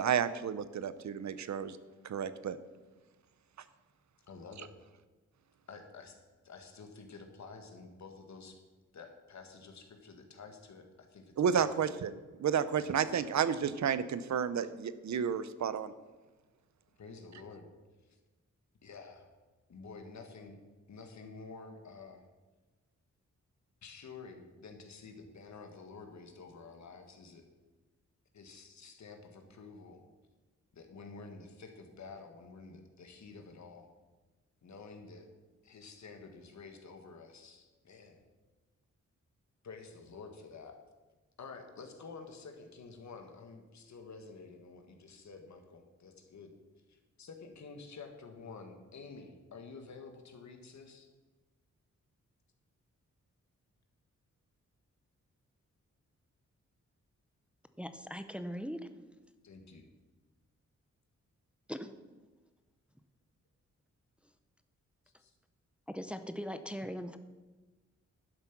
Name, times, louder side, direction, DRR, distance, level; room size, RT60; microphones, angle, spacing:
voice 1, 0.0-1.8 2.0-2.6 11.4-15.9, right 7 dB, 70° right, 14 dB, 0.7 m, -31 dB
voice 2, 4.3-4.7 5.7-8.6 8.9-11.7 12.8-13.1 17.0-17.7 18.0-18.2 18.8-19.3 19.7-20.6 20.9-22.2 23.8-27.4 28.3-30.1 30.7-33.9 34.6-35.3 35.6-38.2 39.6-40.8 41.4-46.5 46.9-51.1 59.4-59.9 65.2-65.3, left 4 dB, 70° left, 5 dB, 1.7 m, -50 dB
voice 3, 57.8-58.8 61.7-61.9 65.9-67.2, equal, 5° right, 9 dB, 0.6 m, -40 dB
11.5 x 7.6 x 6.0 m, 1.3 s
wide cardioid pair, 120°, 30 cm